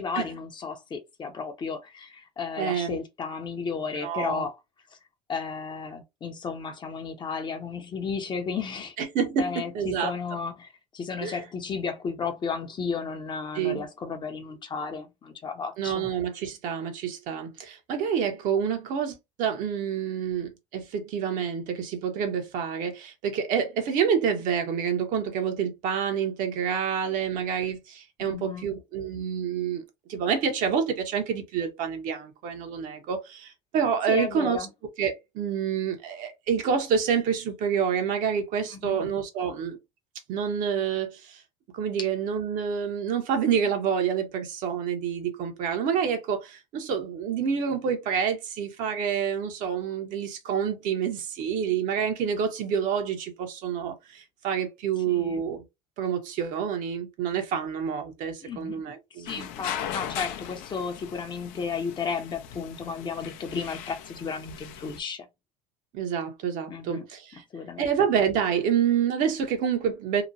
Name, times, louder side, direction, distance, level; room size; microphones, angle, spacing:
voice 1, 0.0-4.6 5.3-9.0 9.4-16.1 28.2-28.7 34.1-34.7 38.7-39.1 55.1-55.4 58.4-58.8 59.2-65.2 66.7-67.0 67.5-67.8, left 5 dB, 30° left, 0.7 m, -33 dB
voice 2, 2.6-3.0 4.0-4.4 9.0-10.1 11.2-11.4 13.5-13.8 15.8-29.8 30.1-34.6 35.0-39.8 40.3-41.4 41.7-55.6 56.0-59.5 65.9-67.4 67.8-70.2, right 7 dB, 60° right, 0.9 m, -28 dB
sound 1, 59.3-65.0, left 10 dB, 65° left, 0.6 m, -38 dB
3.0 x 2.2 x 2.5 m
supercardioid pair, 100°, 15 cm